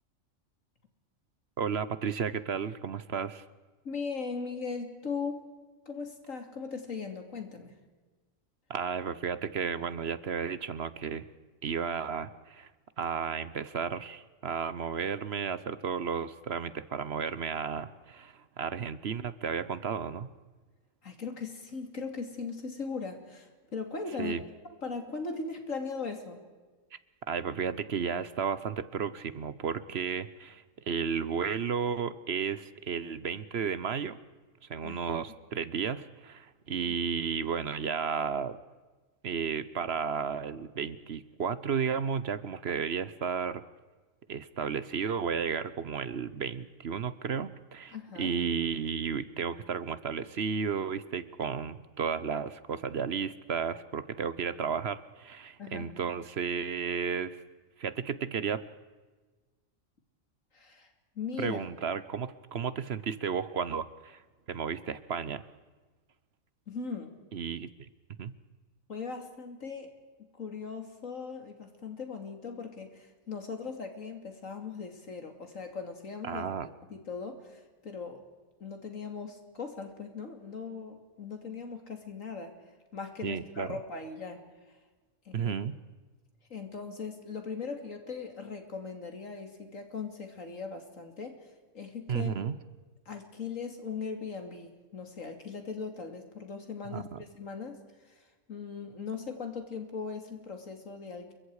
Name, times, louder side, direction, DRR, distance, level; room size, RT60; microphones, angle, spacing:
voice 1, 1.6-3.4 8.7-11.2 11.6-12.7 13.0-20.3 24.2-24.4 26.9-27.0 27.3-34.2 34.7-38.6 39.2-43.6 44.3-57.4 57.8-58.6 61.4-64.2 64.5-65.4 67.3-67.9 68.2-68.3 76.2-76.7 83.2-83.8 85.3-85.8 92.1-92.6 96.9-97.2, right 6 dB, 55° right, 15 dB, 1.0 m, -33 dB
voice 2, 3.8-5.6 5.9-7.7 21.0-24.4 24.8-26.4 34.8-35.0 36.7-37.0 47.9-48.4 55.6-55.9 60.5-60.9 61.1-61.6 66.7-67.2 68.9-69.9 70.4-76.5 76.9-78.2 78.6-82.6 82.9-84.4 84.7-84.8 85.2-85.5 86.5-91.5 91.7-92.3 93.1-97.8 98.0-101.3, left 5 dB, 80° left, 5 dB, 3.1 m, -39 dB
28.5 x 23.5 x 4.9 m, 1.3 s
omnidirectional pair, 1.3 m